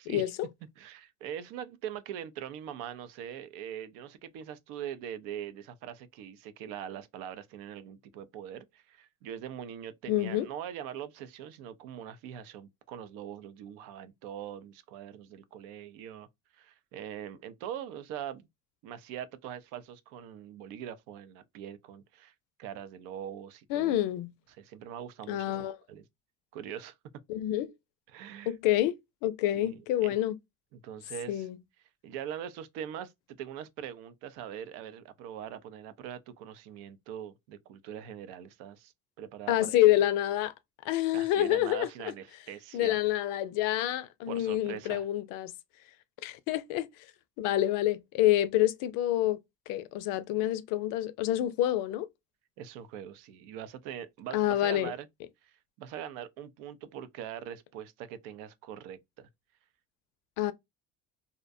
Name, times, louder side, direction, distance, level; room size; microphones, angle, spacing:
voice 1, 0.1-0.5 10.1-10.5 23.7-24.3 25.3-25.8 27.3-27.7 28.5-30.3 31.3-31.6 39.5-40.5 40.8-42.1 42.7-45.5 46.2-46.9 47.4-52.1 54.3-54.9 60.4-60.5, left 13 dB, 75° left, 0.5 m, -28 dB
voice 2, 0.8-16.3 16.5-18.5 18.8-22.3 22.6-24.0 24.6-26.0 26.5-26.9 28.1-28.5 29.5-30.2 30.7-31.5 32.0-38.9 39.2-39.9 41.1-43.0 44.3-45.0 52.6-55.1 55.4-59.3, right 9 dB, 80° right, 0.5 m, -42 dB
2.5 x 2.1 x 2.5 m
supercardioid pair, 90°, 33 cm